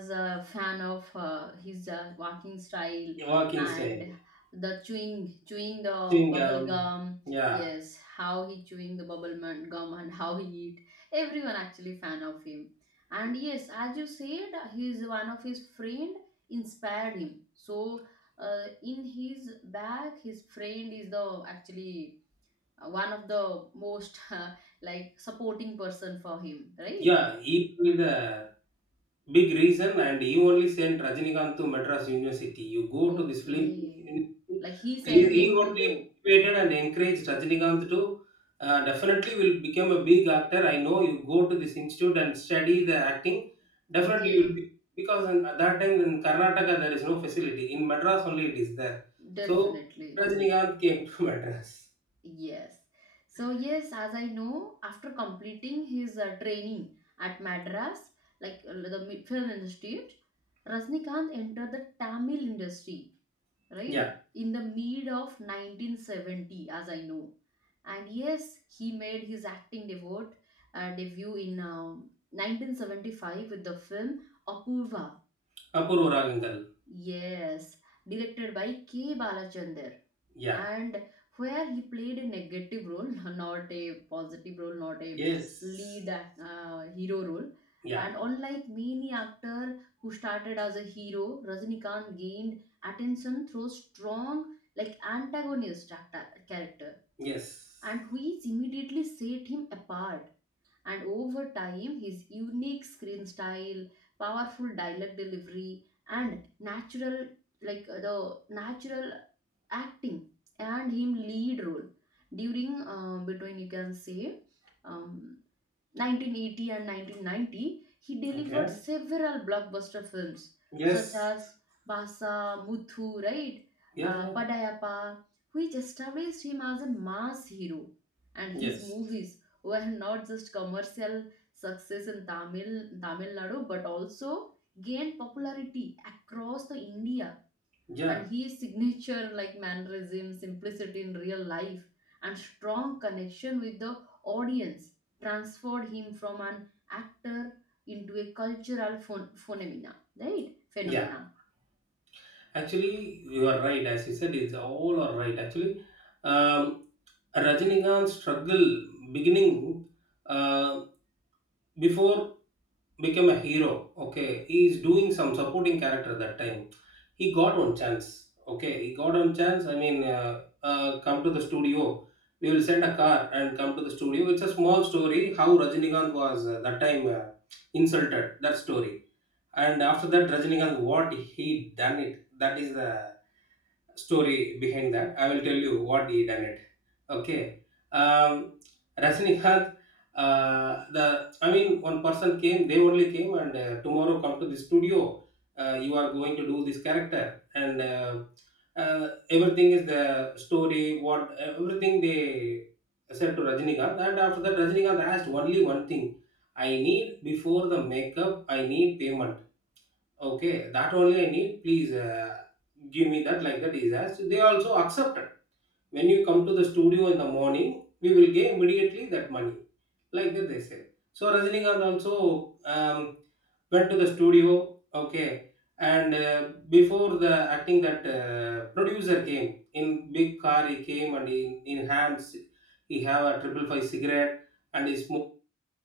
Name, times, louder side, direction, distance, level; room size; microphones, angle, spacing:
voice 1, 0.0-3.3 3.6-7.2 7.5-12.7 13.1-16.2 16.5-18.1 18.4-22.1 22.8-27.1 33.0-34.0 34.6-36.0 44.0-44.5 49.2-50.2 52.2-52.7 53.0-53.1 53.4-56.9 57.2-58.0 58.4-60.1 60.7-63.0 63.7-67.3 67.8-70.3 70.7-72.1 72.3-75.1 76.9-80.0 80.5-85.2 85.6-87.5 87.9-92.6 92.8-94.5 94.8-97.0 97.8-100.2 100.8-103.9 104.2-105.8 106.1-107.3 107.6-109.2 109.7-110.2 110.6-111.9 112.3-114.4 114.8-115.4 115.9-117.8 118.0-120.5 120.9-121.5 121.9-123.6 124.0-125.2 125.5-127.9 128.3-129.3 129.6-131.3 131.6-134.5 134.8-137.3 138.1-141.8 142.2-144.8 145.2-146.6 146.9-147.5 147.9-150.5 150.7-151.2, equal, 15° right, 1.4 m, -36 dB
voice 2, 3.2-4.0 6.1-6.8 7.3-7.7 27.0-28.5 29.3-34.2 34.5-34.6 35.1-35.9 36.2-38.1 38.6-43.4 43.9-44.6 45.0-49.0 49.5-49.7 50.2-51.6 63.9-64.1 75.7-76.6 80.3-80.6 85.1-85.4 87.8-88.0 97.2-97.5 118.5-118.7 120.7-121.0 124.0-124.4 128.5-128.7 137.9-138.2 150.8-151.1 152.5-155.8 156.2-156.7 157.3-159.8 160.2-160.8 161.8-162.3 163.0-166.6 167.2-168.2 168.5-172.0 172.4-177.3 177.7-178.9 179.5-182.1 182.4-183.1 184.0-186.5 187.1-187.5 187.9-188.5 189.0-189.7 190.1-195.2 195.6-198.2 198.8-202.6 203.1-206.1 206.6-209.3 210.2-212.4 212.8-215.3 215.9-219.6 220.1-220.8 221.2-223.1 223.7-225.4 225.8-232.3 232.9-234.4 234.7-235.2, right 2 dB, 35° right, 1.6 m, -26 dB
8.3 x 5.9 x 2.6 m
head